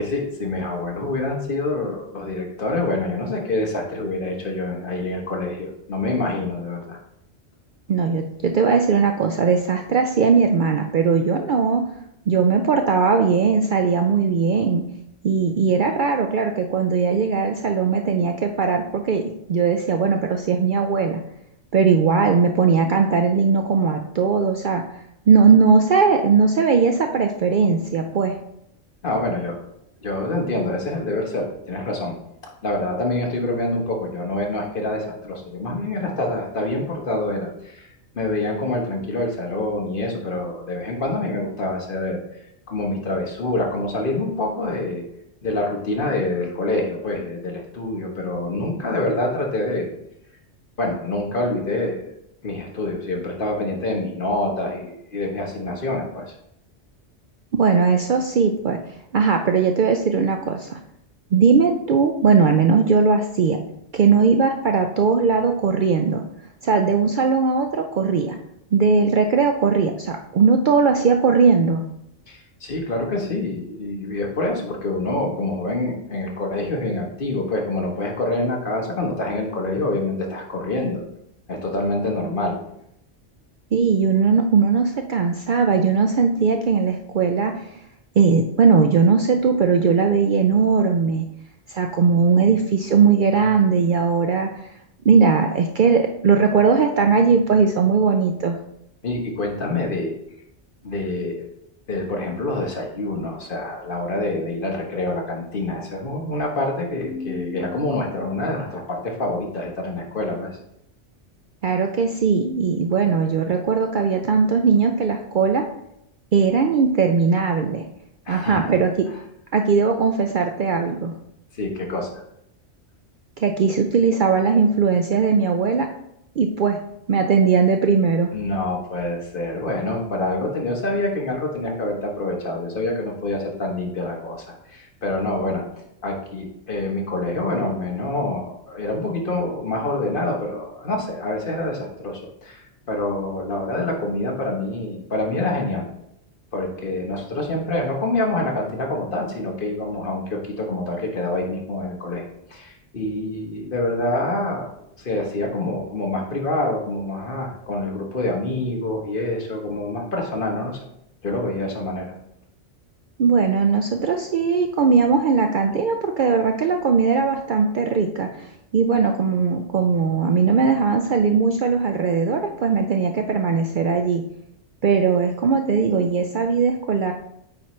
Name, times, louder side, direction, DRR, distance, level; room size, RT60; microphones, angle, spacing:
voice 1, 0.0-7.0 29.0-29.6 30.0-32.1 32.6-42.2 42.7-45.0 45.4-49.9 50.8-52.1 52.4-56.3 72.3-81.0 81.5-82.6 99.0-100.1 100.8-101.5 101.9-110.5 118.3-118.7 121.6-122.2 128.3-135.6 136.0-145.9 146.5-152.2 152.5-154.7 155.0-160.8 161.2-162.1, left 2 dB, 50° left, 1 dB, 1.3 m, -26 dB
voice 2, 7.9-11.8 12.3-14.8 15.2-19.2 19.5-21.2 21.7-24.8 25.3-28.4 57.5-58.8 59.1-60.8 61.3-63.6 63.9-66.2 66.6-68.4 68.7-71.8 83.7-87.7 88.2-91.3 91.7-94.5 95.1-98.6 111.6-115.6 116.3-117.8 118.3-119.1 119.5-121.1 123.4-125.9 126.4-126.8 127.1-128.3 163.2-168.5 168.7-174.2 174.8-177.1, right 5 dB, 60° right, 4 dB, 0.5 m, -19 dB
Keyboard (musical), 107.0-108.8, left 5 dB, 80° left, 1.1 m, -37 dB
8.8 x 4.3 x 3.1 m, 0.78 s
omnidirectional pair, 1.2 m